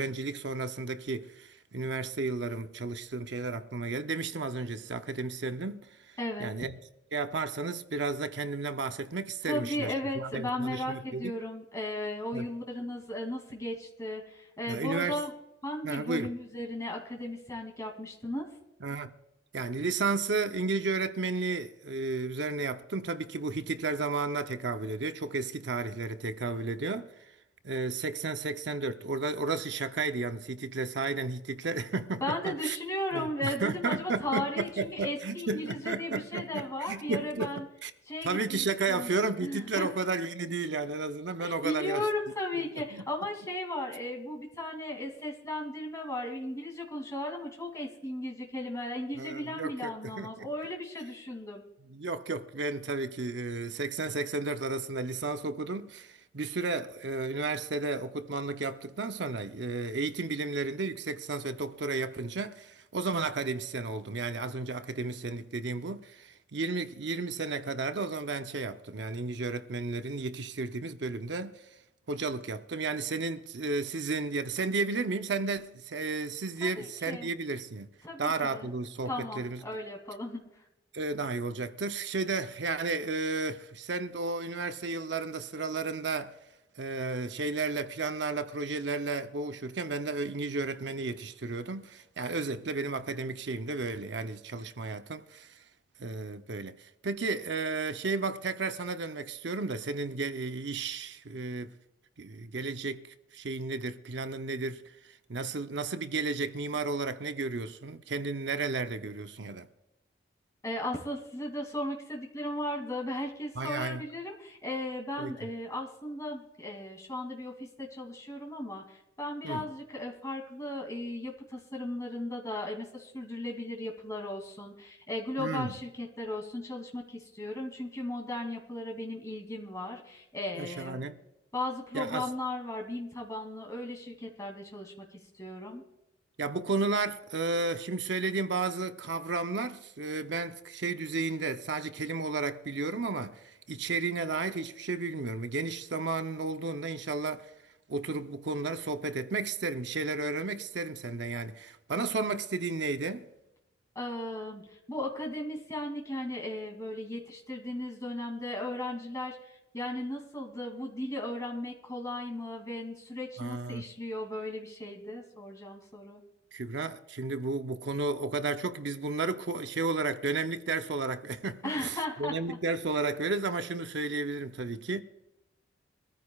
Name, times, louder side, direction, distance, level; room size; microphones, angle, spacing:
voice 1, 0.0-6.8 7.1-11.3 12.3-12.5 14.7-15.2 15.8-16.3 18.8-19.1 19.5-27.1 27.6-32.8 33.1-37.5 37.8-37.9 38.2-42.0 42.9-43.0 49.2-50.5 51.9-71.6 72.1-77.9 78.2-79.6 80.9-86.3 86.8-95.6 96.0-101.7 102.2-103.0 103.3-104.8 105.3-109.7 113.6-114.0 115.2-115.3 119.4-119.6 125.4-125.7 130.6-131.2 131.9-132.3 136.4-147.5 147.9-153.2 163.4-163.8 166.5-175.0, right 3 dB, 70° right, 0.7 m, -33 dB
voice 2, 6.2-6.5 9.5-15.3 15.6-18.5 32.2-37.6 38.1-39.1 39.4-39.9 41.4-51.6 76.6-77.3 78.0-78.7 79.0-80.4 110.6-131.0 131.5-135.8 153.9-166.2 171.6-172.6, left 1 dB, 20° left, 2.6 m, -36 dB
23.5 x 14.5 x 2.4 m
head